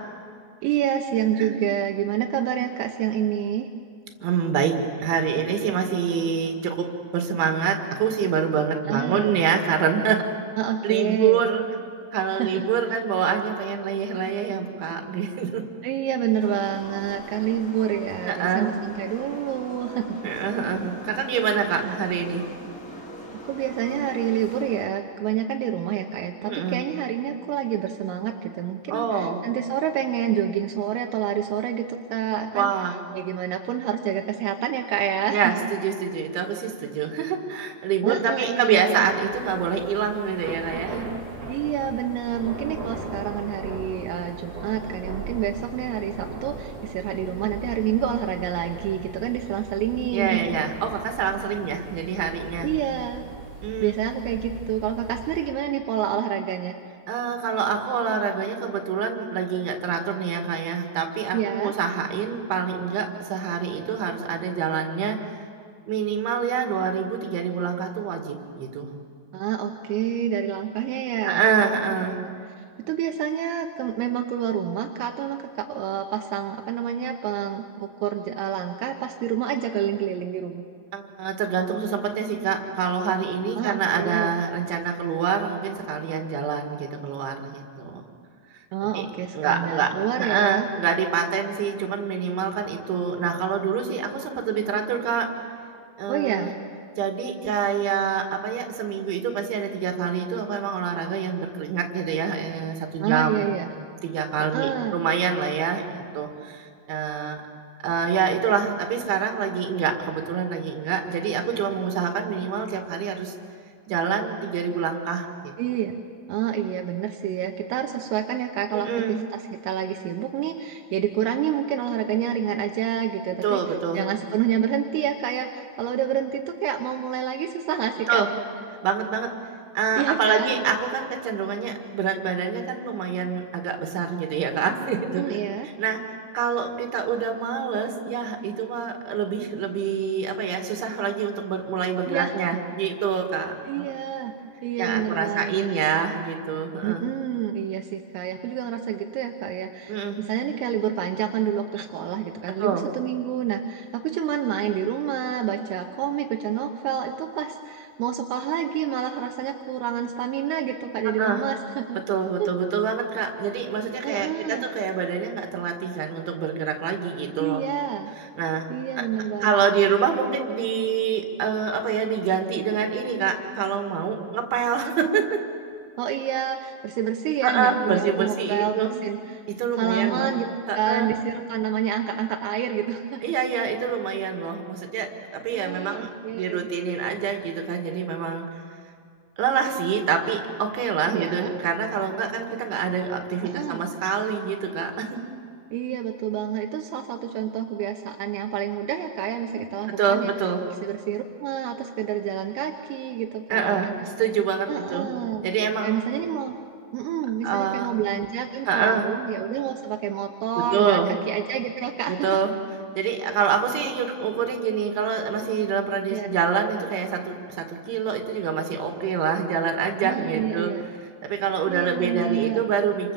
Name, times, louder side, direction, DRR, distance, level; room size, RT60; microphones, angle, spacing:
voice 1, 0.6-3.7 8.9-9.4 10.6-11.5 12.3-12.7 15.8-20.3 21.8-22.0 23.3-32.7 33.1-35.5 38.0-39.1 41.5-50.4 52.6-53.3 53.8-56.8 61.3-61.7 69.3-71.7 72.0-72.3 72.9-80.6 83.5-84.3 88.7-90.7 96.1-96.6 103.0-103.7 104.5-105.0 115.6-116.0 116.3-128.2 130.0-130.6 135.2-135.7 142.1-142.3 143.7-144.3 144.6-145.8 146.8-162.0 162.4-162.5 164.0-164.7 167.4-168.1 168.7-169.9 174.8-174.9 176.0-179.4 179.7-180.5 180.7-183.4 185.5-186.7 191.1-191.5 193.4-193.8 195.7-200.3 200.8-204.1 204.7-205.4 205.8-206.6 206.9-212.3 216.1-216.3 220.0-220.8 221.7-222.7, right 10 dB, 85° right, 3 dB, 3.7 m, -28 dB
voice 2, 4.2-6.9 7.1-10.2 10.8-11.6 12.1-15.6 18.3-18.8 20.2-22.5 26.4-26.8 28.9-29.4 32.5-33.0 35.3-41.1 50.1-52.7 53.6-53.9 57.1-65.2 65.9-69.0 71.2-72.2 80.9-88.0 88.8-89.1 89.4-95.3 96.0-96.5 97.0-103.4 104.0-107.4 107.8-113.3 113.9-115.5 118.7-119.2 123.4-124.0 128.1-128.3 128.8-129.3 129.8-135.3 135.6-136.0 136.3-143.9 144.8-147.0 149.9-150.2 152.6-152.8 161.2-161.4 162.1-167.6 168.4-168.7 169.0-169.1 169.4-175.4 177.4-178.9 179.6-180.3 180.7-181.1 183.2-186.1 186.4-188.6 189.4-195.2 200.0-200.6 203.5-205.1 205.4-206.0 207.4-207.9 208.7-209.1 210.7-211.2 212.1-212.5 213.0-220.7 221.3-223.1, right 7 dB, 70° right, 4 dB, 4.3 m, -26 dB
sound 1, 16.4-24.9, equal, 35° left, 1.3 m, -40 dB
Thunder / Rain, 39.3-55.6, right 3 dB, 40° right, 4.3 m, -38 dB
28.5 x 26.5 x 7.4 m, 2.2 s
omnidirectional pair, 5.8 m